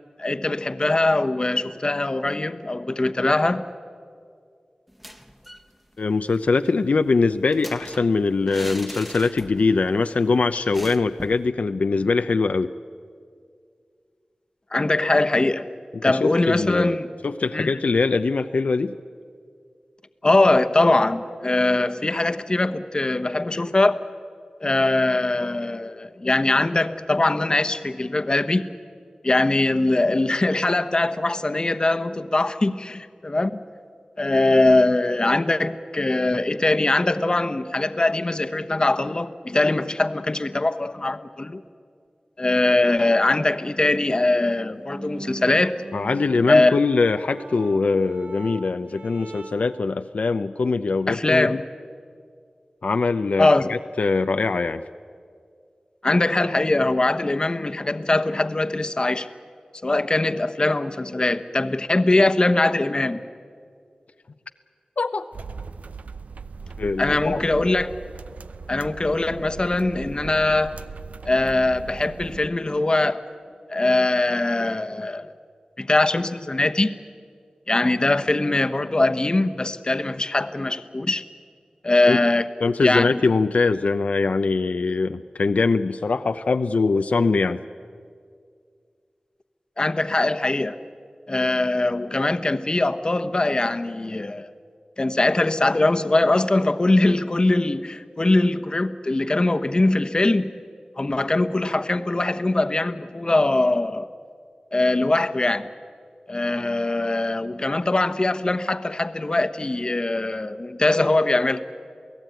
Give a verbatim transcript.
انت بتحبها وشفتها قريب او كنت بتتابعها؟ المسلسلات القديمة بالنسبة لي أحسن من المسلسلات الجديدة، يعني مثلا جمعة الشوان والحاجات دي كانت بالنسبة لي حلوة قوي. عندك حق الحقيقة. أنت طب قول شفت لي ال... مثلا. شفت الحاجات اللي هي القديمة الحلوة دي؟ اه طبعا، آه في حاجات كتيرة كنت بحب اشوفها. آه يعني عندك طبعا لن اعيش في جلباب ابي، يعني ال- ال- الحلقة بتاعت فرح سنية ده نقطة ضعفي. تمام. آه عندك آه ايه تاني؟ عندك طبعا حاجات بقى قديمة زي فرقة ناجي عطا الله، بالتالي ما فيش حد ما كانش بيتابعه في الوطن العربي كله. آه عندك ايه تاني؟ آه برضه مسلسلات. عادل إمام آه كل حاجته آه، جميلة، يعني إذا كان مسلسلات ولا أفلام وكوميدي أو غير كوميدي، افلام. عمل آه، اه حاجات آه، رائعة يعني. عندك حال الحقيقة، هو عادل إمام الحاجات بتاعته لحد دلوقتي لسه عايشة، سواء كانت أفلام أو مسلسلات. طب بتحب إيه أفلام لعادل إمام؟ أنا ممكن أقول لك أنا ممكن أقول لك مثلا إن أنا آه بحب الفيلم اللي هو آه بتاع شمس الزناتي. يعني ده فيلم برضه قديم، بس بالتالي ما فيش حد ما شافوش. آه شمس الزناتي يعني ممتاز، أنا يعني كان جامد بصراحة في حفظ وصم يعني. عندك حق الحقيقة. آه وكمان كان في أبطال بقى، يعني آه كان ساعتها لسه عادل إمام صغير أصلا، فكل ال كل ال كل الكروب اللي كانوا موجودين في الفيلم هم كانوا كل حرفيا كل واحد فيهم بقى بيعمل بطولة آه لوحده يعني. آه وكمان طبعا في أفلام حتى لحد دلوقتي آه ممتازة هو بيعملها.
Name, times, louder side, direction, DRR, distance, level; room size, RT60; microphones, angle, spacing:
voice 1, 0.2-3.6 14.7-15.7 16.0-17.1 17.5-17.7 20.2-24.0 24.6-28.7 29.2-33.5 34.2-41.6 42.4-45.8 46.5-46.8 51.1-51.6 53.4-53.7 56.0-59.3 59.8-63.2 67.0-67.9 68.7-70.8 71.2-73.2 73.7-75.3 75.8-77.0 77.7-81.2 81.8-82.5 82.8-83.1 89.8-90.8 91.3-94.5 95.0-100.5 101.0-104.1 104.7-105.7 106.3-111.6, left 2 dB, 35° left, 10 dB, 1.1 m, -21 dB
sound 1, 4.9-5.7 6.0-6.1 6.4-9.8 10.1-10.2 10.7-11.5, equal, 5° right, 1.3 m, -40 dB
voice 2, 6.0-12.7 15.9-17.0 17.2-18.9 45.9-51.6 52.8-54.8 65.0-65.3 66.8-67.4 82.1-82.2 82.6-87.6, left 4 dB, 80° left, 8 dB, 0.6 m, -22 dB
cello opennotes harmonics, 44.8-49.8, right 3 dB, 55° right, 0.9 m, -40 dB
sound 2, 65.3-72.5, right 5 dB, 85° right, 0.6 m, -39 dB
28.0 x 17.5 x 9.2 m, 2.2 s
wide cardioid pair, 70°, 2 cm